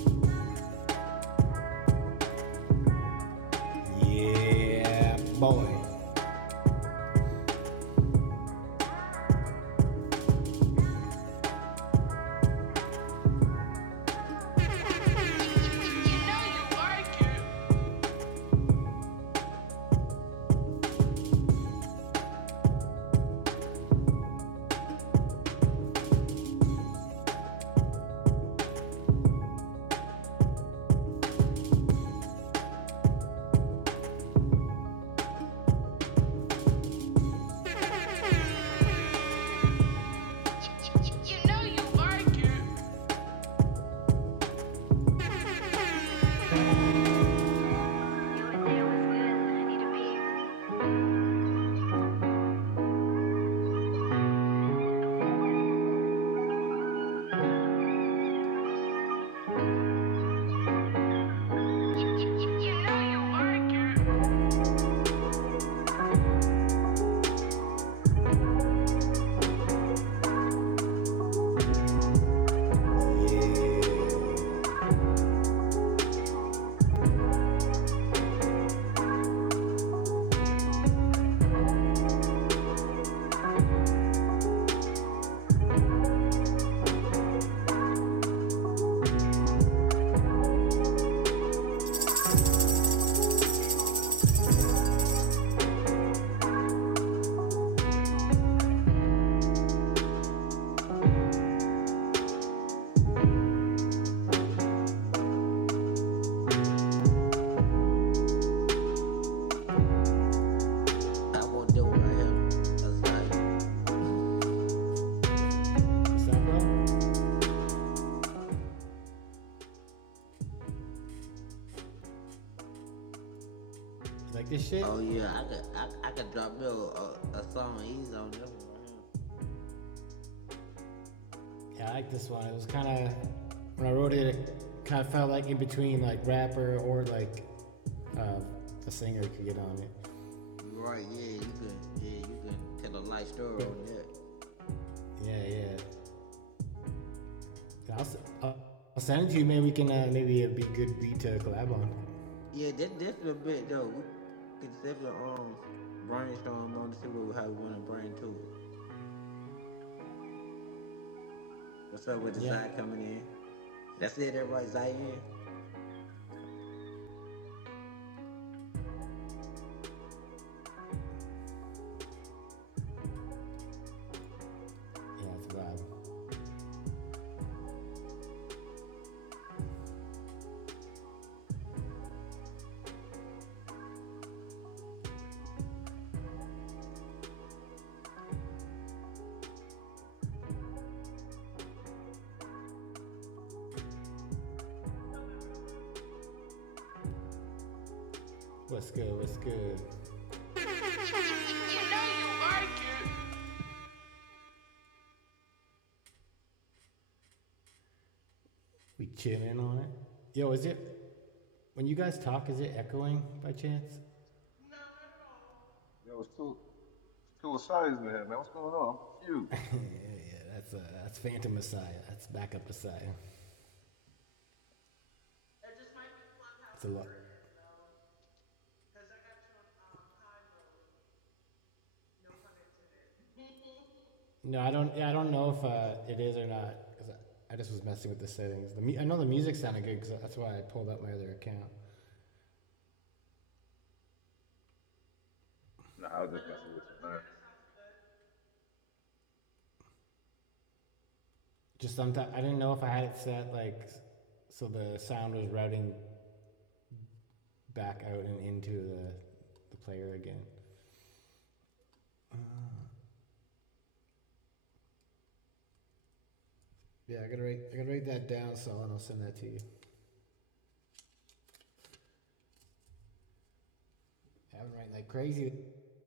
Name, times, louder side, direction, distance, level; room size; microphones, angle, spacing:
voice 1, 0.0-126.1 127.1-141.0 141.4-148.6 149.0-152.8 153.4-164.0 164.3-164.9 165.4-205.1 209.0-209.9 210.3-210.8 211.8-213.8 219.5-223.2 226.8-227.0 234.4-237.2 237.5-241.7 251.8-254.0 254.5-256.0 256.9-257.1 257.8-259.2 259.8-260.5 262.3-262.9 267.1-269.6 274.5-275.5, right 6 dB, 45° right, 1.1 m, -30 dB
sound 1, 91.9-95.5, right 3 dB, 20° right, 1.0 m, -32 dB
voice 2, 111.3-112.4 112.8-113.3 114.0-114.2 124.8-129.0 140.6-144.1 152.5-154.0 154.6-155.6 156.0-158.5 161.9-163.3 164.0-165.2, right 1 dB, 15° left, 0.5 m, -38 dB
voice 3, 195.1-195.9 214.6-215.6 225.6-227.9 228.9-230.8 232.2-234.1 246.3-248.0, left 1 dB, 60° left, 6.4 m, -56 dB
voice 4, 216.1-216.5 217.4-219.5 246.0-246.4 247.0-247.2, left 9 dB, 85° left, 1.2 m, -36 dB
29.5 x 19.5 x 8.5 m
omnidirectional pair, 1.3 m